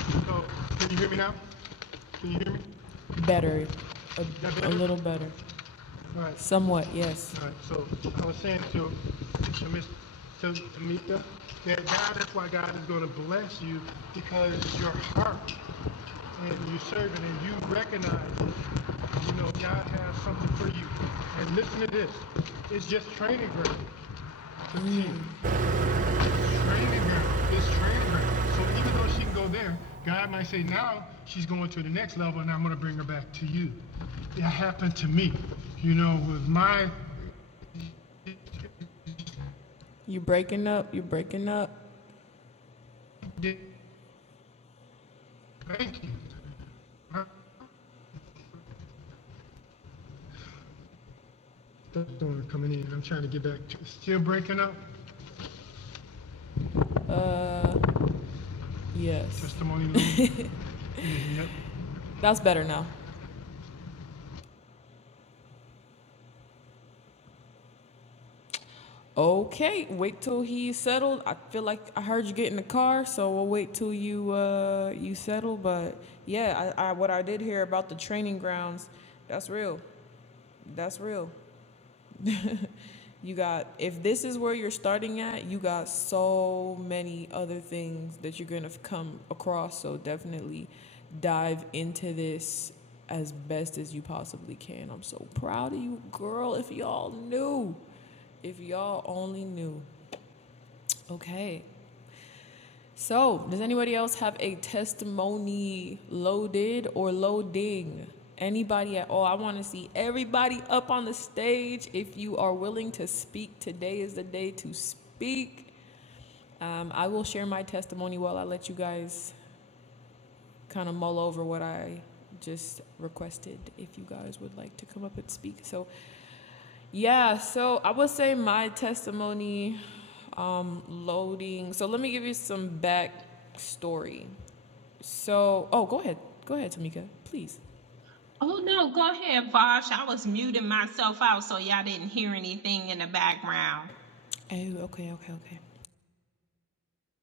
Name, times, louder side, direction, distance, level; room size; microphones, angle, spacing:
voice 1, 0.0-3.5 4.0-4.9 5.6-6.5 7.0-25.4 25.7-37.3 37.7-37.9 38.3-39.5 43.2-43.6 45.7-46.5 47.1-47.3 48.4-48.7 49.0-49.4 49.8-50.9 51.9-60.2 60.5-62.3 63.0-64.4, left 5 dB, 80° left, 0.6 m, -31 dB
voice 2, 3.1-3.7 4.1-5.5 5.9-7.4 10.3-10.4 24.3-25.3 29.2-29.7 34.3-34.4 37.5-43.4 44.1-44.4 44.8-45.7 46.4-46.9 47.9-48.2 48.7-49.5 50.0-50.2 50.6-51.0 51.2-51.3 51.8-51.9 55.2-55.9 56.5-56.6 57.1-57.8 58.9-59.6 59.9-60.5 60.9-61.7 62.2-63.0 64.1-66.9 67.2-81.7 82.0-138.4 144.2-145.9, left 4 dB, 30° left, 0.4 m, -32 dB
Motor vehicle (road), 25.4-30.6, right 2 dB, 35° right, 0.6 m, -27 dB
voice 3, 138.4-143.9, right 6 dB, 85° right, 0.6 m, -27 dB
23.5 x 13.0 x 8.7 m
head